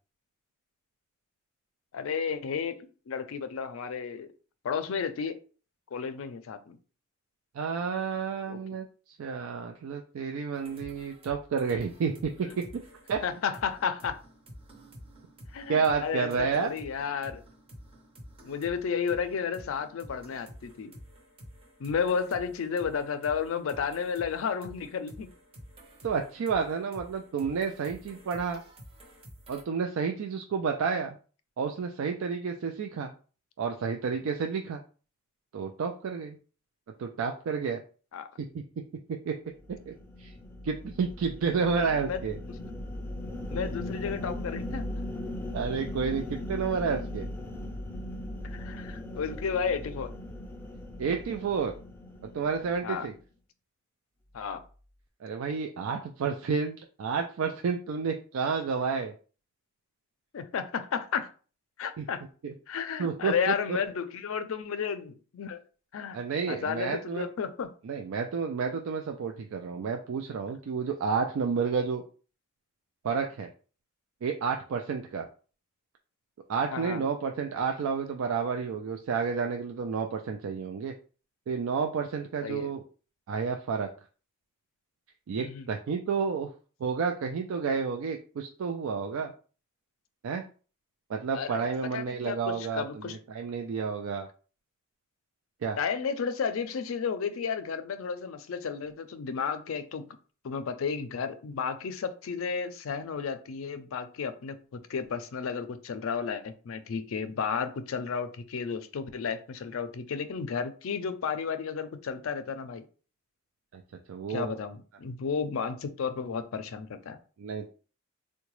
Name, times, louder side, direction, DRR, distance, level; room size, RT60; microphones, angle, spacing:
voice 1, 1.9-2.7 3.1-4.3 4.6-5.3 5.9-6.8 8.5-8.6 13.2-14.2 15.5-17.4 18.4-20.9 21.8-25.3 38.1-38.3 41.8-42.2 42.6-42.7 43.5-44.8 48.4-50.1 52.8-53.1 54.3-54.6 60.3-61.3 61.8-62.2 62.7-65.6 65.9-66.2 66.5-67.7 76.7-77.0 82.4-82.7 85.4-85.7 91.3-91.6 91.9-93.2 95.8-100.1 100.4-104.6 104.9-112.8 114.3-117.2, left 6 dB, 75° left, 10 dB, 0.4 m, -32 dB
voice 2, 7.5-12.7 13.1-13.2 15.7-16.7 26.0-28.6 29.5-31.2 31.6-33.1 33.6-34.8 35.5-36.4 37.0-37.8 38.4-39.4 39.9-40.3 40.6-42.4 45.5-47.3 51.0-51.7 52.2-53.1 55.2-59.1 62.0-62.1 62.4-62.5 63.0-63.8 66.1-67.3 67.8-72.0 73.0-73.5 74.2-75.3 76.5-80.9 81.5-82.8 83.3-83.9 85.3-86.5 86.8-89.3 90.2-90.5 91.1-94.3 95.6-95.8 113.7-113.8 114.1-114.6 117.4-117.7, right 5 dB, 80° right, 3 dB, 0.4 m, -30 dB
sound 1, 10.5-29.6, equal, 30° right, 0.7 m, -50 dB
sound 2, 39.6-53.1, left 1 dB, 10° left, 0.5 m, -38 dB
3.7 x 2.2 x 3.0 m, 0.38 s
head